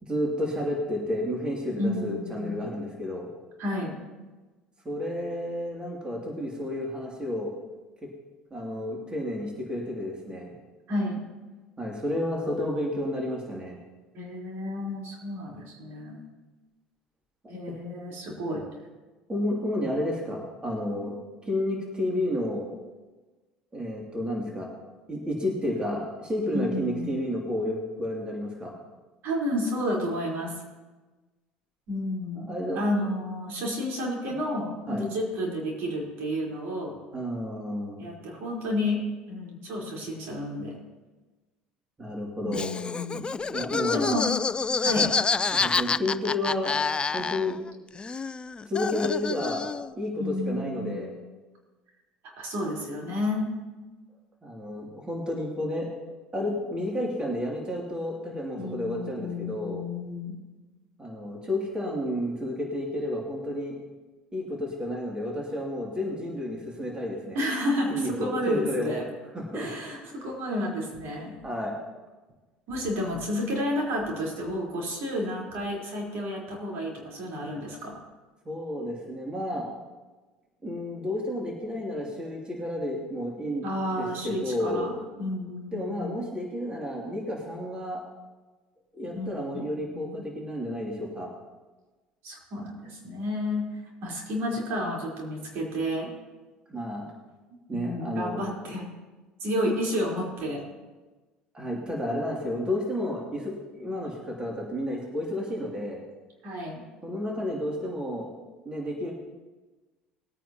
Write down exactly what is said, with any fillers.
ずっと喋ってて、無編集で出うん。すチャンネルがあるんですけど、はい。それなんかは特にそういう話をけあの、丁寧にしてくれててですね。はい。はい、それはとても勉強になりましたね。ええ、そうなんですね。ええ、すごい。おも主にあれですか、あの、筋肉 ティーブイ の、えっと、何ですか、いいちっていうか、シンプルな筋肉 うん。ティーブイ の方をよくご覧になりますか？多分そうだと思います。うん。あれだ、あの、初心者向けの、ほんとはい。じゅっぷんでできるっていうのをああ、やって、本当に、うん、超初心者なので。なるほど。いや、もうあの、今、はい。えっと、筋トレは本当に続けられればいいことしかないので、やっぱそうですよね。あの、本当にこうね、ある短い期間でやめちゃうと、確かにもううそこで終わっちゃうんですけど、ん。あの、長期間続けていければ本当にいいことしかないので、私はもう全人類に勧めたいですね。筋肉を、そこまで筋トレを。ですね。そこまでなんですね。はい。もしでも続けられなかったとしても、こう週何回最低はやった方がいいとかそういうのあるんですか？そうですね。まあ、うん、どうしてもできないなら週いちからでもいいんでああー、すけ週一かど、ら。うん。でもまあ、もしできるならにかさんはやっうん。たらもうより効果的なんじゃないでしょうか。そうなんですね。まあ、隙間時間をちょっと見つけて、まあ、ね、うん、頑張あの、って強い意志を持って、はい、ただあれなんですよ。どうしてもいそ、今の方々ってみんなお忙しいので、はい。その中でどうしてもね、できる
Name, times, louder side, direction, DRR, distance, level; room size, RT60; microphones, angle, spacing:
voice 1, 0.0-3.3 4.8-7.5 8.5-10.5 11.8-13.8 19.3-21.1 21.4-22.7 23.7-24.7 25.1-28.7 32.5-32.8 34.9-35.0 37.1-38.0 42.0-42.7 43.5-44.1 44.9-45.1 45.5-46.8 47.1-47.6 48.7-49.6 50.0-51.1 54.4-55.9 56.3-59.8 61.0-63.8 64.3-67.4 67.9-68.9 69.3-69.7 71.4-71.8 78.4-79.7 80.6-83.7 84.0-84.9 85.7-88.0 88.9-91.3 96.7-97.1 97.7-98.4 101.5-106.0 107.0-108.3 108.6-109.1, left 1 dB, 20° right, -2 dB, 2.7 m, -31 dB
voice 2, 1.8-2.6 3.6-4.0 10.9-11.2 14.1-16.2 17.5-18.6 26.5-27.2 29.2-30.5 31.9-36.9 38.0-39.0 39.3-40.8 42.4-43.3 43.9-44.3 44.8-45.1 50.2-51.1 52.4-53.5 58.6-60.4 67.3-69.1 69.5-71.3 72.7-78.0 83.6-86.2 89.1-90.2 92.2-93.7 94.0-96.1 97.7-98.9 99.4-100.6 106.4-106.8, left 1 dB, 65° right, -2 dB, 4.1 m, -31 dB
Laughter, 42.5-47.7 48.0-49.9, left 4 dB, 20° left, 0.4 m, -28 dB
20.0 x 9.2 x 2.9 m, 1.2 s
hypercardioid pair, 75°, 4 cm